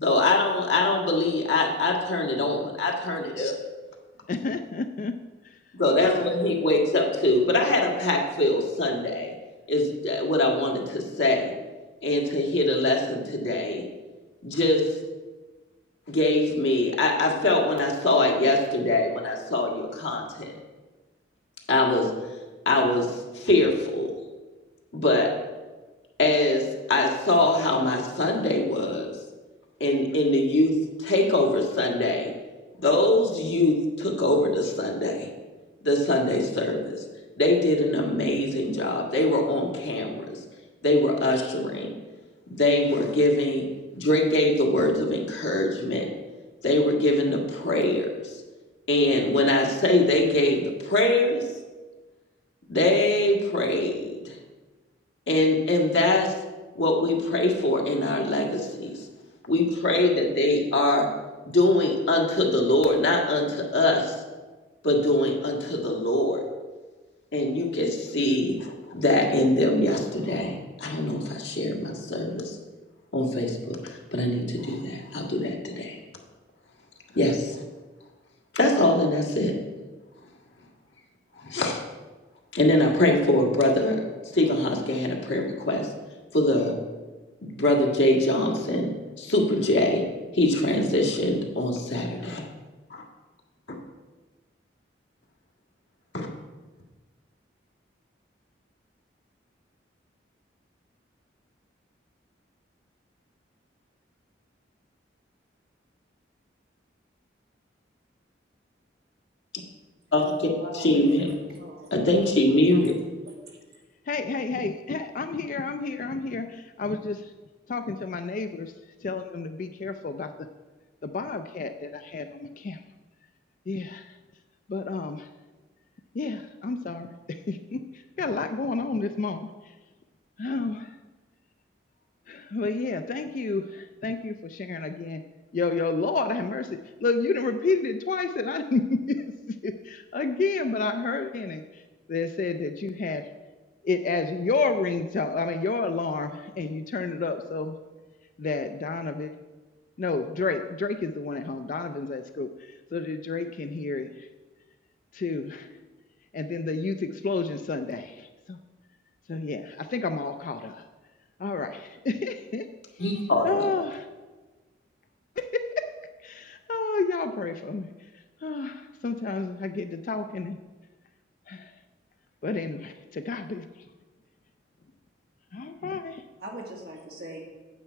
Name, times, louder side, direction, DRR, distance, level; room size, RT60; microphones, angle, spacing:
voice 1, 0.0-3.5 5.8-9.3 9.7-11.5 12.0-13.8 14.4-14.8 16.1-20.5 21.7-22.1 22.6-24.1 24.9-25.3 26.2-29.1 29.8-32.3 32.8-35.3 35.8-37.0 37.4-40.3 40.8-41.9 42.5-43.6 43.9-46.1 46.6-48.3 48.9-51.5 52.7-54.3 55.3-56.3 56.7-58.9 59.5-61.1 61.4-64.1 64.8-66.4 67.3-72.6 73.1-76.0 77.1-77.6 78.5-79.5 81.3-81.8 82.5-84.0 84.3-85.9 86.3-86.7 87.6-88.9 89.2-90.0 90.3-92.4 92.9-93.0 96.1-96.3 110.1-110.5 110.7-111.3 111.9-112.9 163.0-163.7, left 1 dB, 75° left, -1 dB, 1.7 m, -23 dB
voice 2, 4.3-5.1 6.0-6.3 114.1-117.3 117.7-118.7 119.0-120.3 121.0-122.8 123.7-124.1 124.7-125.3 126.1-129.5 130.4-130.9 132.3-135.2 135.5-138.8 139.1-139.3 139.6-141.8 142.1-143.2 143.8-147.7 148.4-149.3 150.0-152.5 152.9-154.3 155.1-155.7 156.3-158.6 159.3-160.8 161.4-162.7 163.4-164.1 165.4-165.5 166.2-167.9 168.4-170.6 171.5-171.7 172.4-173.7 175.5-176.2, left 4 dB, 45° left, 8 dB, 0.3 m, -30 dB
voice 3, 110.4-111.1 111.5-111.9 112.7-112.8 113.3-113.6 176.4-177.4, equal, 55° right, -2 dB, 2.0 m, -40 dB
8.9 x 8.0 x 4.5 m, 1.2 s
head